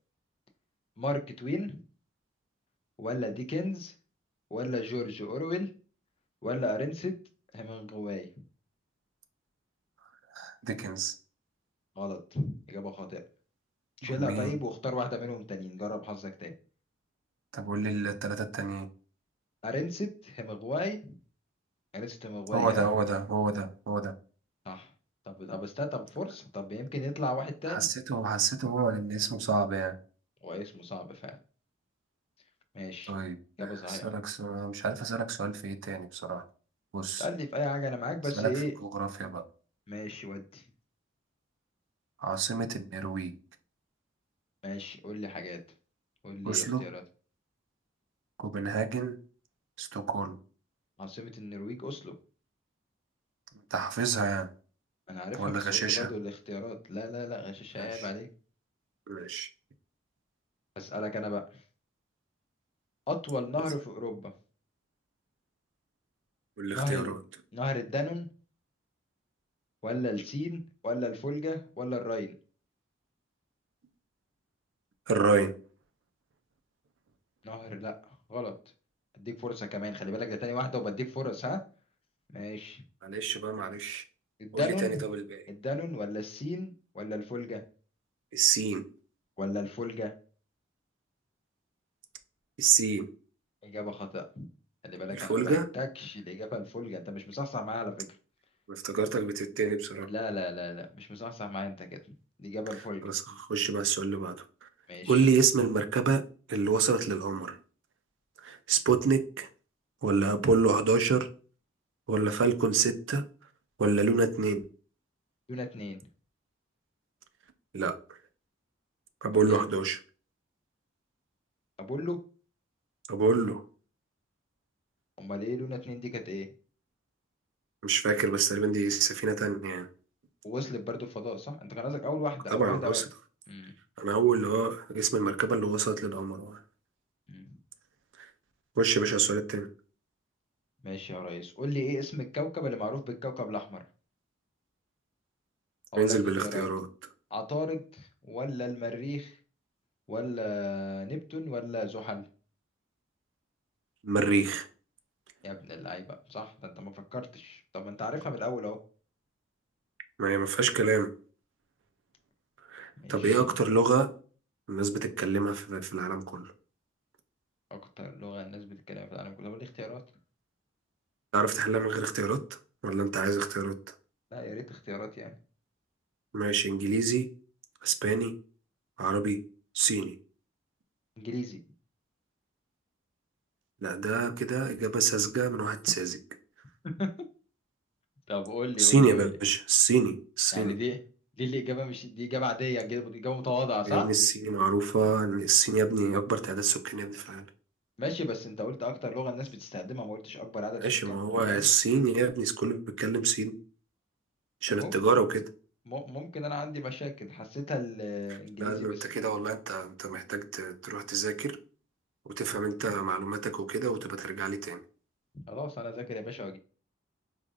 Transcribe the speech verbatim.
مارك توين ولا ديكنز ولا جورج اورويل ولا ارنست هيمنجواي؟ ديكنز. غلط، اجابه خاطئه. شيلها مين؟ طيب واختار واحده منهم تانيين، جرب حظك تاني. طب قول لي التلاتة التانيين. ارنست هيمنجواي. ارنست هيمنجواي هو ده هو ده هو ده هو ده. صح. طب طب استنى، طب فرصه، طب يمكن يطلع واحد تاني. حسيته حسيته هو لأن اسمه صعب يعني. هو اسمه صعب فعلا. ماشي. طيب اجابه صحيحه. أسألك سؤال، مش عارف أسألك سؤال في إيه تاني بصراحة. بص، اسالني في اي حاجه، انا معاك بس أسألك في ايه. الجغرافيا بقى. ماشي ودي. عاصمة النرويج. ماشي قول لي حاجات، قول لي أوسلو، اختيارات. كوبنهاجن، ستوكهولم. عاصمة النرويج اوسلو. أنت حافظها يعني انا عارفها ولا بس قول لي غشاشة؟ برضو الاختيارات. لا لا لا غشاش، عيب ماشي عليك. ماشي. اسالك انا بقى، اطول نهر في اوروبا. نهر ال... والاختيارات. نهر الدانون ولا السين ولا الفولجا ولا الراين؟ الراين. نهر، لا غلط. اديك فرصة كمان، خلي بالك ده تاني واحدة وبديك فرص، ها. ماشي. معلش بقى معلش. قول لي تاني الدانون. طب الباقي. الدانون ولا السين ولا الفولجا السين. ولا الفولجا؟ السين. إجابة خاطئة. خلي بالك أنا ما الفولجة. ساعدتكش، الإجابة الفولجا. أنت مش مصحصح معايا على فكرة. افتكرتك بتتاني بصراحة. لا لا لا لا مش مصحصح معايا أنت كده. الإجابة الفولجا. خلاص خش بقى السؤال اللي بعده. قول ماشي. لي اسم المركبة اللي وصلت للقمر. سبوتنيك ولا أبولو حداشر ولا فالكون ستة ولا لونا اتنين؟ لونا اتنين. لا، أبولو إيه؟ حداشر. أبولو. أبولو. أمال إيه لونا اتنين دي كانت إيه؟ مش فاكر بس تقريبا دي سفينة تانية يعني. ووصلت برضو الفضاء صح؟ أنت كان قصدك أول واحدة، أول طبعا واحدة و... وصلت. مم. أنا أول اللي هو اسم المركبة اللي وصلت للقمر. مم. خش يا باشا السؤال التاني. ماشي يا ريس، قول لي إيه اسم الكوكب اللي معروف بالكوكب الأحمر؟ أقول لك انزل اختيارات. بالاختيارات. عطارد ولا المريخ ولا نبتون ولا زحل؟ المريخ. يا ابن اللعيبة صح، ده انت ما فكرتش، طب ما انت عارفها من الاول اهو. ما هي ما فيهاش كلام. طب ايه ماشي. اكتر لغة الناس بتتكلمها في, في العالم كله؟ اكتر لغة الناس بتتكلم في العالم كله، قول لي اختيارات. تعرف تحلها من غير اختيارات ولا انت عايز اختيارات؟ لا يا ريت اختيارات يعني. ماشي. انجليزي، اسباني، عربي، صيني. انجليزي. لا ده كده اجابة ساذجة من واحد ساذج. طب قول لي قول الصيني لي يا قول لي. باشا، الصيني يعني الصيني. دي دي الاجابة، مش دي اجابة عادية كده، دي اجابة متواضعة يا ابني صح؟ الصيني معروفة ان الصين يا ابني اكبر تعداد سكاني يا ابني في العالم. ماشي بس انت قلت اكتر لغة الناس بتستخدمها، ما قلتش اكبر عدد ماشي، سكان. ما هو الصيني يا ابني كله بيتكلم صيني عشان ممكن. التجارة وكده. م- ممكن انا عندي مشاكل، حسيتها لا الانجليزي ده انت بس. كده والله، انت انت محتاج ت- تروح تذاكر وتفهم انت معلوماتك وكده وتبقى ترجع لي تاني. خلاص انا ذاكر يا باشا واجي.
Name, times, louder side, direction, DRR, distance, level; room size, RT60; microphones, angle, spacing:
voice 1, 1.0-1.8 3.0-3.9 4.5-5.7 6.4-7.1 7.5-8.3 12.0-13.2 14.0-16.5 19.6-21.2 21.9-22.9 24.7-24.9 25.3-27.9 30.4-31.4 32.7-33.2 33.6-34.1 37.2-38.7 39.9-40.6 44.6-45.6 46.2-47.0 51.0-52.1 55.1-58.3 60.8-61.6 63.1-64.3 66.7-67.1 67.5-68.3 69.8-72.3 77.4-77.9 78.3-78.5 79.1-81.6 82.3-82.8 84.4-84.9 85.5-87.6 89.4-90.1 93.6-94.5 94.8-98.1 100.1-102.0 102.4-103.0 104.9-105.3 115.5-116.0 119.3-119.6 121.8-122.2 125.2-126.5 130.4-133.0 133.5-133.7 137.3-137.5 140.8-143.8 145.9-146.7 147.3-149.4 150.1-152.2 155.4-158.8 163.0-163.4 168.0-170.0 174.3-175.3 181.2-181.6 186.9-187.1 188.3-189.3 190.5-191.0 191.4-194.1 198.0-201.2 201.5-201.7 204.8-204.9 205.9-209.1 215.3-216.6, left 2 dB, 30° left, 8 dB, 0.4 m, -35 dB
voice 2, 10.3-11.1 14.0-14.5 17.5-18.9 22.5-24.1 27.7-30.0 33.1-36.4 36.9-37.3 38.3-39.4 42.2-43.3 46.4-46.8 48.4-49.2 49.8-50.4 53.7-54.5 55.3-56.1 57.8-58.1 59.1-59.5 66.6-67.2 75.1-75.5 83.0-84.0 84.5-85.5 88.3-88.9 92.6-93.1 95.1-95.7 98.7-100.1 103.0-104.7 105.1-107.6 108.4-109.5 110.0-111.3 112.1-113.2 113.8-114.6 117.7-118.2 119.2-120.0 123.1-123.6 127.8-129.9 132.5-133.0 134.0-136.6 138.2-138.3 138.8-139.7 146.0-146.9 154.0-154.7 160.2-161.1 162.7-164.1 164.7-166.5 171.3-173.9 176.3-177.3 177.8-178.3 179.0-179.4 179.7-180.1 183.8-186.2 188.8-190.7 193.9-197.5 200.8-203.5 204.6-205.4 208.6-211.6 212.4-214.8, right 5 dB, 80° right, 10 dB, 0.4 m, -28 dB
4.7 x 2.4 x 2.5 m, 0.38 s
head